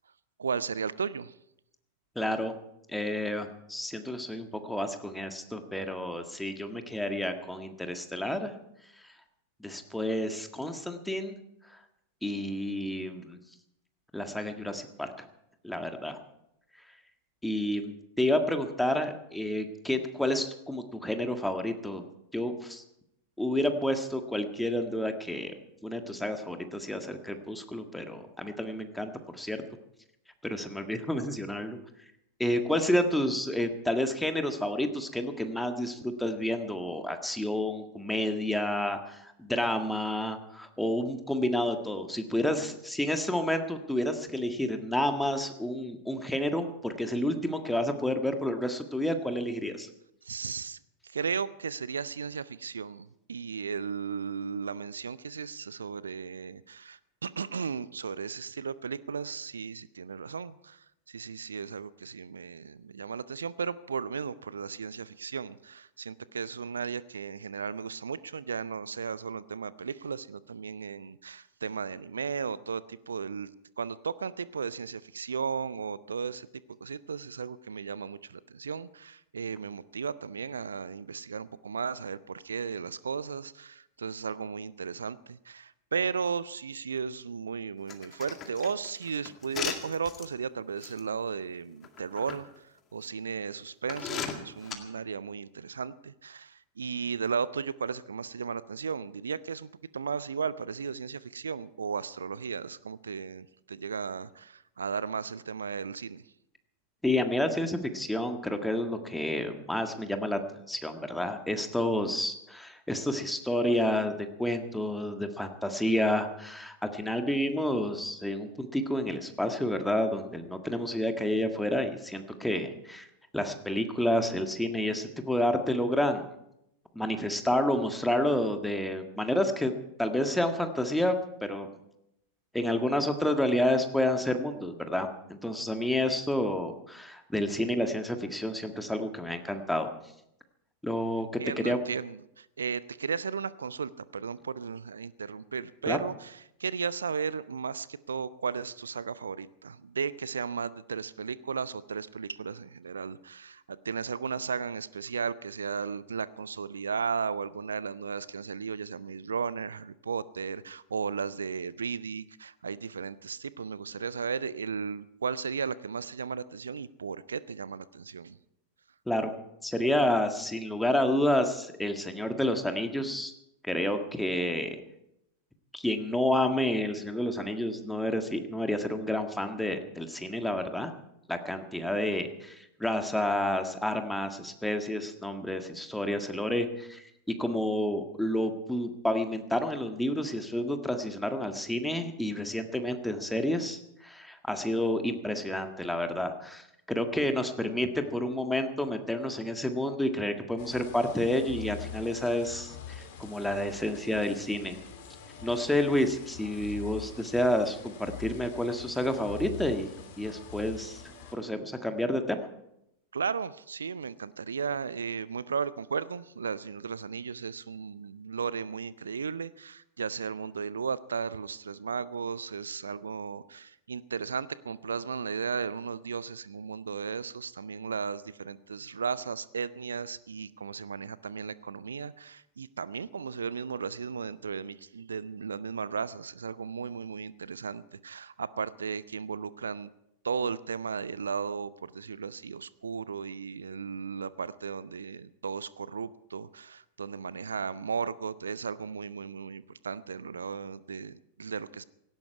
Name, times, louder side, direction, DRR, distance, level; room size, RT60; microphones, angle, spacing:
voice 1, 0.4-1.3 50.2-50.8 51.0-73.5 73.8-76.5 76.8-106.2 141.2-168.4 213.1-239.9 240.2-251.8, right 6 dB, 70° right, 20 dB, 0.5 m, -35 dB
voice 2, 2.2-2.5 2.9-8.5 9.0-9.1 9.6-11.4 11.6-11.8 12.2-13.4 14.1-15.3 15.6-16.2 17.4-22.1 22.3-22.8 23.4-25.5 25.8-29.6 30.4-31.8 32.4-49.9 107.0-110.4 110.7-123.1 123.3-126.3 126.9-129.7 130.0-131.7 132.5-139.9 140.8-141.8 145.9-146.0 169.1-169.3 169.6-173.3 173.6-174.8 175.7-180.9 181.3-204.8 205.4-211.0 211.3-212.4, left 1 dB, 5° left, 6 dB, 1.7 m, -30 dB
sound 1, 87.9-90.3 90.8-91.0 91.8-92.4 93.0-93.1 93.9-94.7, left 8 dB, 30° left, 2.1 m, -36 dB
sound 2, 200.6-211.3, left 7 dB, 50° left, 2.8 m, -44 dB
18.0 x 16.0 x 4.7 m, 0.81 s
figure-of-eight pair, 90°, 0 cm